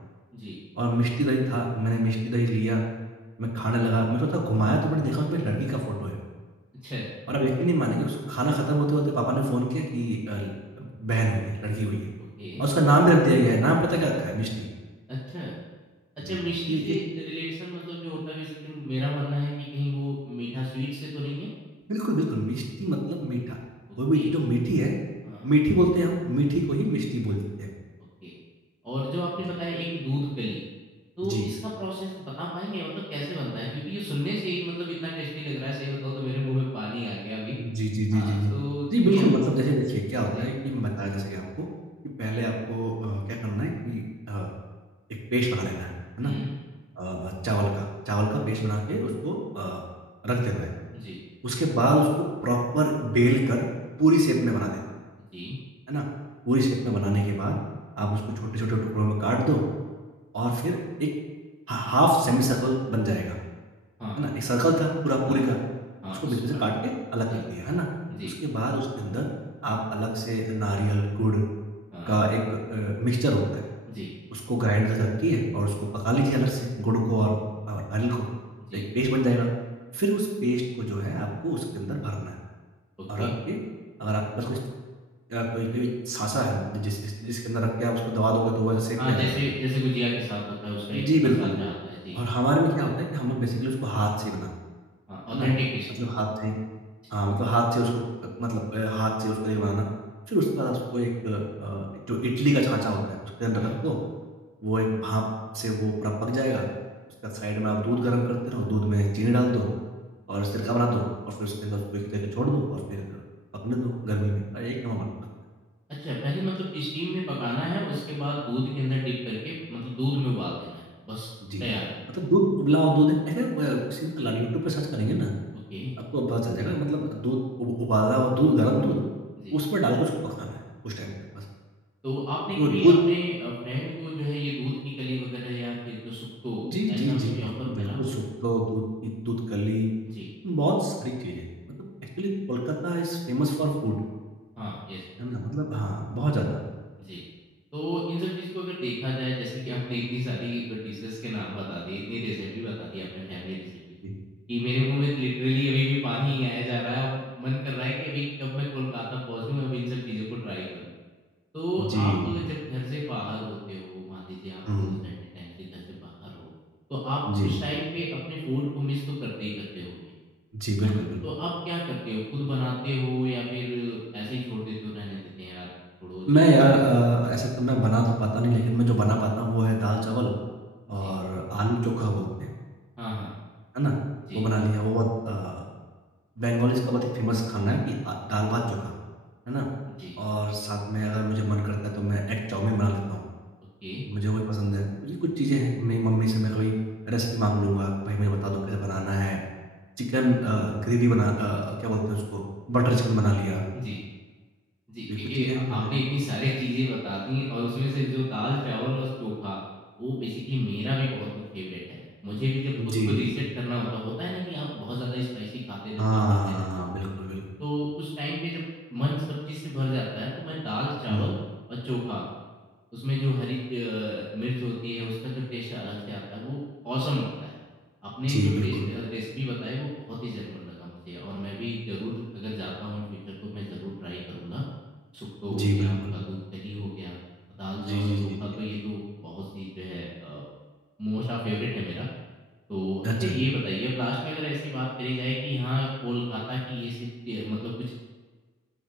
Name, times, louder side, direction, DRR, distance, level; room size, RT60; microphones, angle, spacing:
voice 1, 0.8-2.8 3.4-6.2 7.3-10.5 10.8-12.1 12.6-14.7 16.3-16.4 16.7-17.0 21.9-23.6 24.0-24.9 25.4-27.7 31.3-31.5 37.6-38.5 38.9-41.7 42.2-44.0 44.3-44.5 45.3-45.9 46.2-46.3 47.0-49.8 50.2-50.7 51.4-53.7 54.0-54.8 55.9-56.1 56.5-57.5 58.0-59.6 60.3-61.1 61.7-63.4 64.2-65.6 66.1-67.9 68.2-69.3 69.6-71.4 72.1-73.6 74.3-77.4 77.7-78.3 78.7-79.5 79.9-82.4 83.1-83.6 84.0-84.6 85.3-89.3 90.9-91.5 92.1-94.5 95.3-95.5 96.0-96.5 97.1-98.0 98.4-99.8 100.3-104.0 104.6-105.3 105.5-106.6 107.2-109.7 110.3-113.2 113.6-115.1 121.4-121.6 122.2-125.3 126.1-129.0 129.5-130.6 130.8-131.4 132.6-133.0 136.6-138.1 138.4-139.9 140.4-141.4 142.2-144.0 145.2-146.6 154.0-154.1 161.8-162.3 164.6-165.0 167.3-167.5 170.5-171.2 176.3-180.3 180.9-182.5 183.7-183.9 184.3-185.6 186.4-188.9 189.5-189.7 190.2-193.2 194.0-196.7 197.1-199.4 200.0-202.4 202.7-203.6 205.1-205.9 212.8-213.3 216.0-217.4 221.1-221.3 228.3-228.9 235.5-236.1 237.8-238.4 243.0-243.3, right 1 dB, 70° right, -3 dB, 0.9 m, -25 dB
voice 2, 15.1-15.5 16.2-21.5 24.1-24.3 25.2-25.5 28.2-28.3 28.8-30.6 31.2-37.6 38.1-39.3 40.3-40.5 46.2-46.5 50.9-51.2 55.3-55.6 64.0-64.3 64.6-64.7 65.2-65.4 66.0-66.6 67.3-67.4 68.1-68.3 71.9-72.2 73.9-74.1 78.7-78.8 83.2-83.3 89.0-92.2 95.1-95.8 103.5-103.8 116.0-121.3 121.6-122.1 125.7-126.0 129.4-129.5 132.0-138.1 140.0-140.3 144.6-145.0 147.0-147.2 147.7-153.7 154.5-160.9 161.5-166.5 166.9-170.1 170.8-175.7 176.0-176.3 176.6-176.8 180.9-181.1 183.0-183.3 184.3-184.4 190.0-190.2 193.8-194.0 203.7-204.0 204.9-209.6 210.0-216.9 217.6-221.3 221.7-222.2 222.9-227.5 228.0-234.6 235.1-237.2 237.6-240.4 241.0-242.1 242.7-247.9, left 1 dB, 5° right, -11 dB, 1.3 m, -31 dB
6.2 x 3.9 x 5.2 m, 1.3 s
head